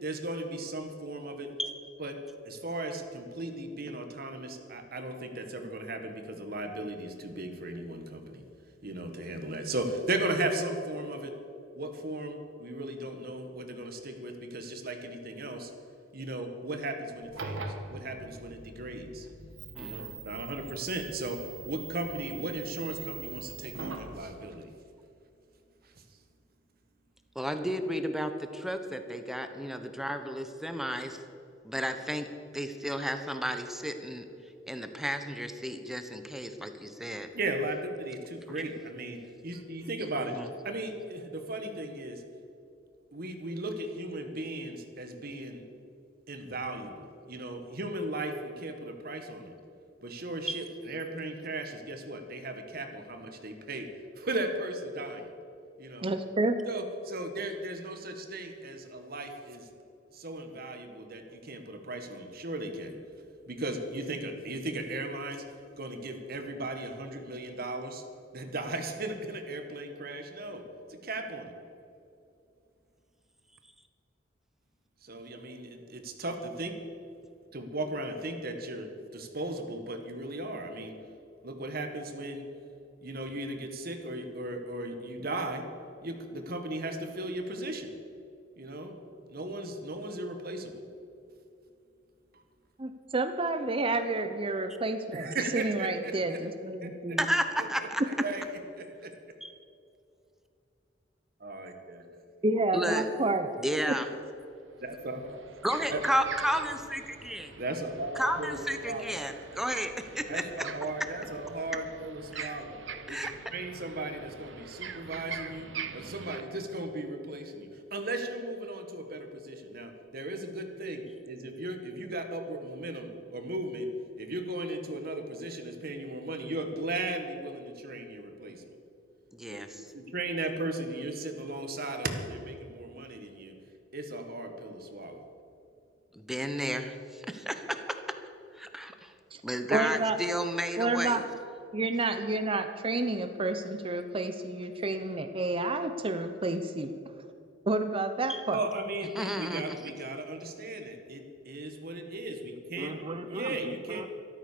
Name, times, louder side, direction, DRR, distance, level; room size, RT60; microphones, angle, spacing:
voice 1, 0.0-1.5 2.0-2.1 2.4-8.4 8.8-11.3 11.7-15.7 16.1-19.3 19.8-24.7 25.8-26.0 37.3-42.2 43.1-45.6 46.3-49.5 50.0-53.9 54.1-55.3 55.8-56.1 56.7-59.7 60.1-62.9 63.5-65.4 65.8-68.0 68.3-70.6 70.9-71.5 75.0-76.8 77.5-80.9 81.4-82.4 83.0-85.7 86.0-87.9 88.6-89.0 89.3-90.8 95.1-96.4 96.8-97.2 97.6-97.7 98.1-98.4 101.4-102.0 103.7-103.9 104.8-105.4 105.9-106.0 107.6-109.1 110.3-112.8 113.1-113.2 113.5-123.9 124.2-128.8 129.5-133.5 133.9-135.2 148.5-153.0 153.3-154.1, right 2 dB, 55° right, 6 dB, 1.7 m, -36 dB
sound 1, 17.2-24.1, right 4 dB, 90° right, 1.7 m, -42 dB
voice 2, 19.7-20.2 27.3-31.2 31.6-32.3 32.5-34.2 34.7-37.3 40.3-40.5 50.5-50.6 97.2-98.0 99.4-99.5 102.7-103.1 103.6-104.1 105.6-107.5 108.2-110.4 112.3-112.6 113.1-113.3 129.3-129.9 136.1-138.0 138.5-139.1 139.4-141.2 148.3-148.4 149.1-149.8, equal, ahead, 7 dB, 1.1 m, -33 dB
voice 3, 56.0-56.6 92.8-97.2 102.4-103.5 139.3-139.4 139.7-140.2 140.8-141.2 141.7-146.9 147.7-148.6 152.8-154.1, right 2 dB, 30° right, 8 dB, 0.7 m, -30 dB
sound 2, 104.3-104.4 104.8-116.4, right 6 dB, 75° right, 1.0 m, -44 dB
13.0 x 13.0 x 6.8 m, 2.7 s
head